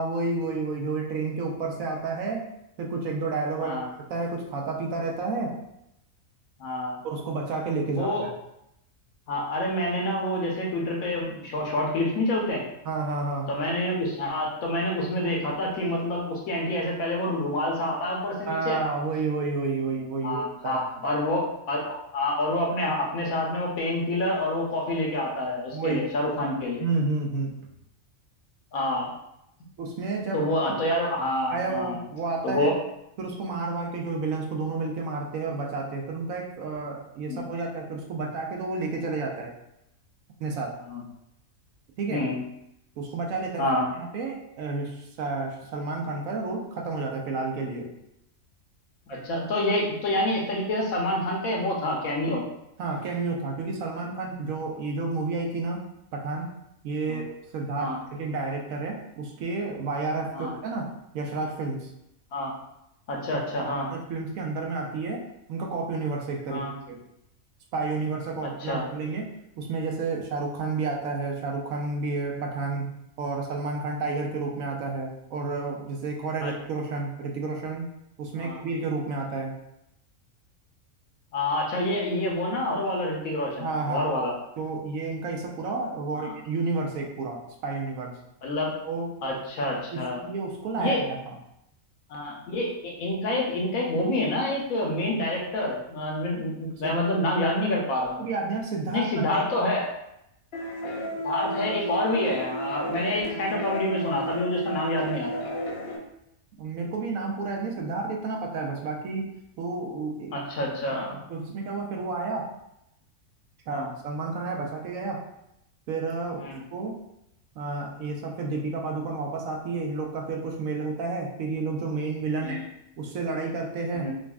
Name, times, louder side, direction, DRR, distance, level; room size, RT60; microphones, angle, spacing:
voice 1, 0.0-2.5 2.8-3.8 4.1-5.6 7.0-8.3 12.9-13.5 18.5-20.8 25.7-26.0 26.8-27.6 29.8-30.8 31.5-32.7 33.2-39.5 40.4-40.8 42.0-42.2 43.0-43.6 43.9-47.9 52.8-55.8 56.1-56.5 56.8-57.3 57.5-61.9 63.3-63.4 63.9-67.0 67.7-72.9 73.2-77.9 78.2-79.6 83.6-84.1 84.6-88.1 88.8-89.1 89.9-91.4 96.8-96.9 98.2-99.4 106.6-109.3 109.6-110.4 111.1-112.5 113.7-115.2 115.9-117.0 117.6-122.7 123.0-124.1, right 3 dB, 80° right, 1 dB, 1.1 m, -31 dB
voice 2, 6.6-7.0 7.9-8.3 9.3-12.6 13.5-18.8 20.2-26.8 28.7-29.1 30.3-32.0 32.4-32.7 37.3-37.4 40.9-41.0 42.1-42.4 43.6-43.9 49.1-52.4 57.1-57.2 57.7-58.0 60.3-60.5 62.3-62.5 63.1-63.9 66.5-66.7 68.4-68.8 76.4-76.5 78.3-78.6 81.3-84.3 86.1-86.3 88.4-88.7 89.2-90.2 90.8-91.0 92.1-98.2 98.9-99.9 101.1-105.5 110.3-111.2 113.7-113.9 116.4-116.6 122.4-122.6 123.9-124.1, left 1 dB, 80° left, -2 dB, 1.2 m, -27 dB
sound 1, 100.5-106.0, equal, 60° left, 0.7 m, -33 dB
5.0 x 2.3 x 2.3 m, 0.82 s
omnidirectional pair, 1.4 m